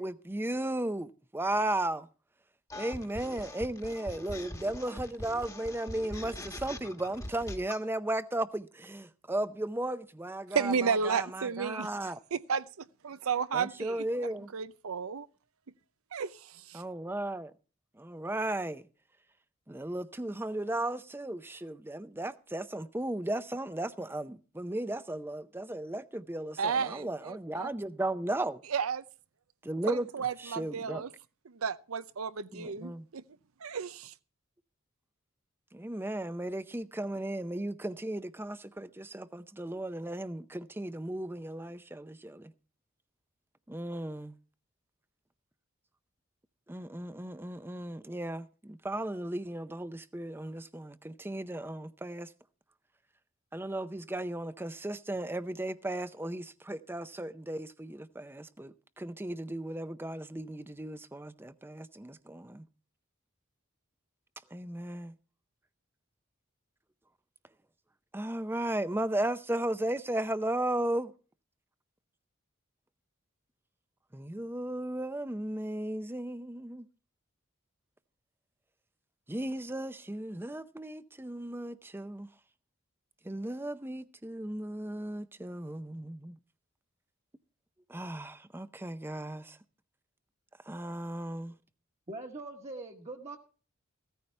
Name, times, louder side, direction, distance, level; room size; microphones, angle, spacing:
voice 1, 0.0-2.1 2.7-12.2 13.5-14.5 16.7-17.5 17.9-18.8 19.7-28.6 29.6-31.0 32.5-33.1 35.7-42.5 43.7-44.3 46.7-52.3 53.5-62.6 64.5-65.2 68.1-71.1 74.1-76.9 79.3-82.3 83.2-86.4 87.9-89.6 90.6-91.6, right 1 dB, 10° right, 0.5 m, -35 dB
sound 1, 2.7-7.8, left 1 dB, 15° left, 1.2 m, -43 dB
voice 2, 10.5-11.9 12.3-14.0 14.5-15.3 16.1-16.8 26.6-27.7 28.7-29.0 29.9-31.1 31.5-33.2 33.6-34.1, right 6 dB, 90° right, 0.6 m, -33 dB
voice 3, 92.1-93.4, right 2 dB, 30° right, 1.3 m, -42 dB
15.5 x 14.0 x 3.3 m
head